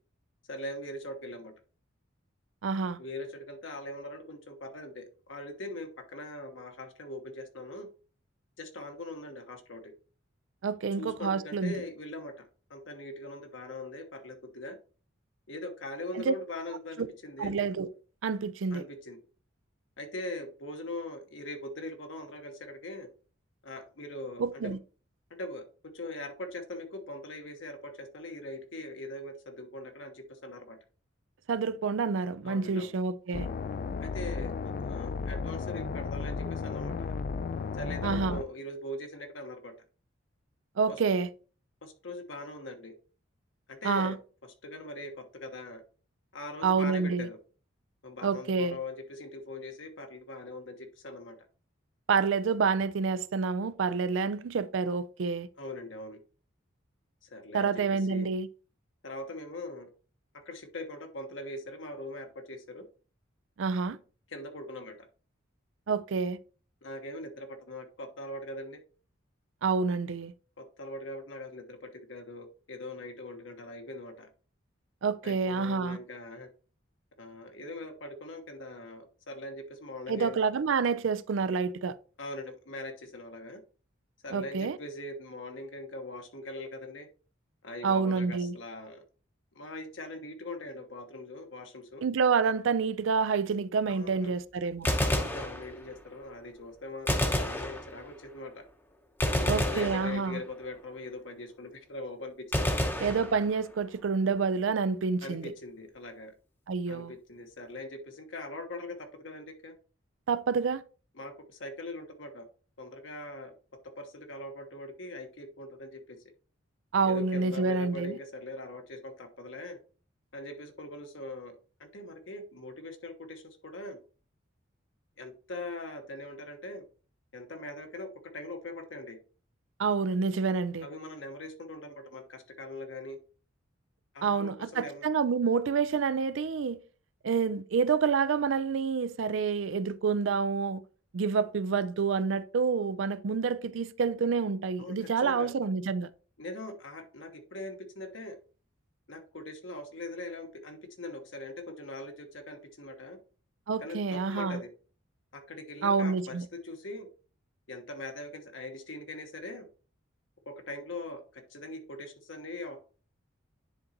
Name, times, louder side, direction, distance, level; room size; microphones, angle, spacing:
voice 1, 0.5-1.5 3.0-7.9 8.6-9.9 11.0-12.3 12.7-14.8 15.5-17.5 18.7-19.2 20.0-23.1 23.6-24.8 25.3-25.6 25.9-30.8 32.4-32.9 34.0-37.1 37.8-39.7 40.9-41.0 41.8-42.9 43.7-44.2 44.6-45.8 46.3-47.4 48.0-51.3 55.6-56.2 57.2-58.3 59.0-59.9 60.3-62.9 64.3-65.0 66.8-68.8 70.6-74.3 75.2-76.5 77.2-80.4 82.2-83.6 84.2-87.1 87.6-89.0 89.5-92.0 93.9-94.4 95.0-98.6 99.3-102.7 105.2-106.3 106.9-109.7 111.2-112.4 112.8-113.5 114.0-116.0 117.0-119.8 120.3-121.5 121.8-124.0 125.2-126.8 127.3-129.2 130.8-133.2 134.1-135.1 144.8-145.5 146.4-148.4 149.1-153.2 153.8-154.7 155.3-157.1 157.7-159.7 160.5-162.8, left 2 dB, 70° left, 1.2 m, -41 dB
voice 2, 2.6-3.0 10.6-11.7 16.2-16.3 17.0-17.1 17.4-17.9 18.2-18.8 24.4-24.8 31.5-33.5 38.0-38.4 40.8-41.3 43.8-44.1 46.6-47.3 48.2-48.8 52.1-55.5 57.5-58.5 63.6-64.0 65.9-66.4 69.6-70.3 75.0-76.0 80.1-82.0 84.3-84.8 87.8-88.6 92.0-94.9 99.5-100.4 103.0-105.5 106.7-107.1 110.3-110.8 116.9-118.2 129.8-130.9 134.2-136.8 137.2-140.8 141.1-146.1 153.7-154.6 155.8-156.5, right 5 dB, 70° right, 0.4 m, -28 dB
sound 1, 33.3-38.4, left 5 dB, 45° left, 0.3 m, -34 dB
Gunshot gunfire, 94.7-96.1 97.1-98.3 99.2-100.6 102.5-103.9, left 1 dB, 10° left, 0.8 m, -30 dB
10.0 x 3.9 x 2.9 m
head